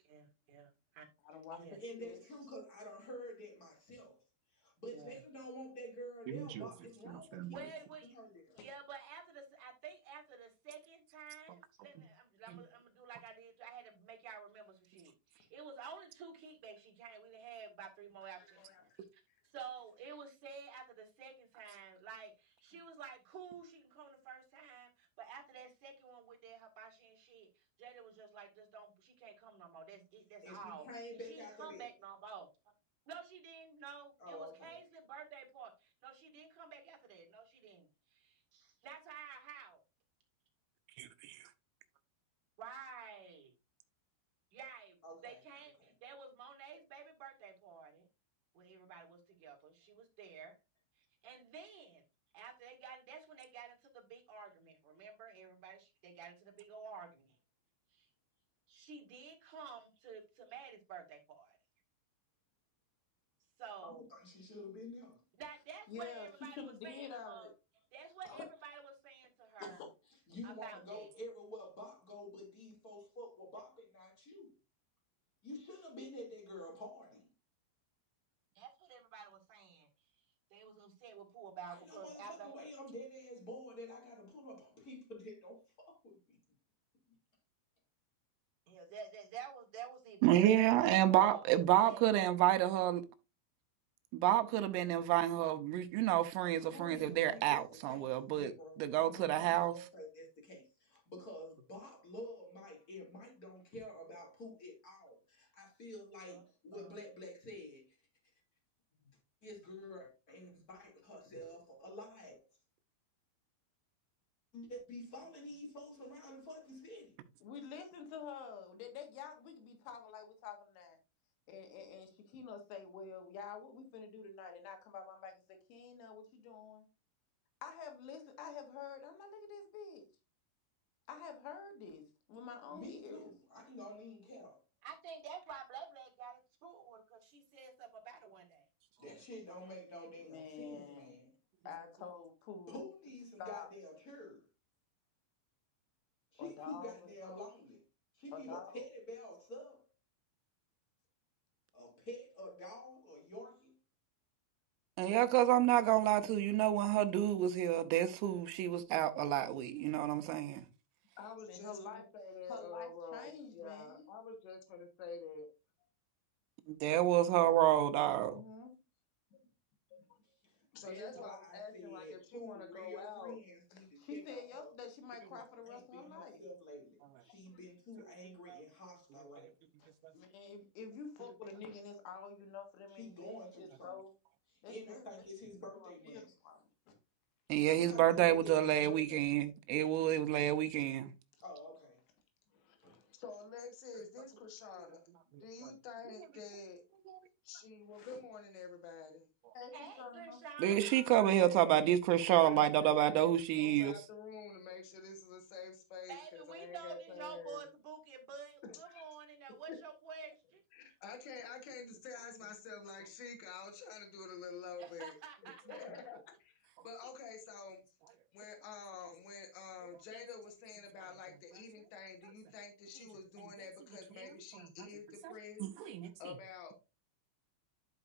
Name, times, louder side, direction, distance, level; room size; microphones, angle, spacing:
voice 1, 0.1-1.1 1.5-1.8 4.9-5.2 7.5-8.1 8.5-18.6 19.1-30.9 31.1-32.7 33.1-39.8 42.6-43.5 44.5-45.0 45.2-48.1 48.5-50.5 51.0-52.0 52.3-57.3 57.9-58.1 58.7-61.6 63.6-64.0 65.4-67.5 67.9-69.8 70.4-71.1 78.5-79.9 80.5-82.6 88.7-91.4 91.8-92.1 106.3-106.4 106.7-106.9 134.8-138.7 199.7-201.4 206.1-210.6 210.9-211.0 214.8-216.0, right 6 dB, 50° right, 2.8 m, -51 dB
voice 2, 1.2-2.2 8.6-8.7 18.6-19.0 65.9-67.5 68.3-68.4 69.6-69.9 117.4-121.0 121.5-126.9 127.6-130.1 131.1-132.0 132.3-133.3 140.2-141.2 141.7-142.8 143.4-143.7 146.4-147.0 147.2-147.4 148.3-148.8 161.5-162.0 162.5-164.1 167.9-168.8 174.0-176.4 179.8-183.3 183.6-184.1 184.6-185.0 185.8-186.6 186.9-187.0 198.0-198.2 199.6-200.4, left 6 dB, 90° left, 4.5 m, -49 dB
voice 3, 1.8-4.2 4.5-7.6 8.0-8.6 30.4-31.9 34.2-34.8 45.0-45.4 45.8-45.9 63.8-65.2 70.3-74.5 75.4-77.3 81.7-86.4 96.6-108.0 109.0-109.1 109.4-112.4 114.5-117.2 132.7-134.6 139.0-141.3 142.7-144.4 146.3-147.8 148.1-149.8 151.7-153.7 170.2-174.7 175.7-179.5 182.9-184.0 184.5-186.3 187.7-189.2 191.4-192.0 192.8-193.0 202.4-202.9, left 1 dB, 30° left, 1.9 m, -50 dB
voice 4, 6.3-6.7 7.1-7.5 41.0-41.1 90.2-93.0 94.1-99.8 155.0-160.7 166.8-168.4 178.5-178.6 179.4-179.5 180.0-180.1 187.5-191.1 195.3-195.7 197.1-197.2 200.6-203.9 224.8-224.9 225.2-225.3 225.6-226.3, right 13 dB, 85° right, 3.4 m, -30 dB
voice 5, 161.2-165.5 169.9-170.0 170.7-173.4 177.5-177.6 192.5-195.1 195.4-196.8 197.4-199.3 201.2-202.0 202.2-203.3 203.6-207.6 208.6-209.0 209.7-209.8 210.7-215.2 215.6-217.8 218.3-225.9 226.2-226.7, left 5 dB, 65° left, 3.3 m, -49 dB
11.5 x 5.9 x 2.6 m
omnidirectional pair, 6.0 m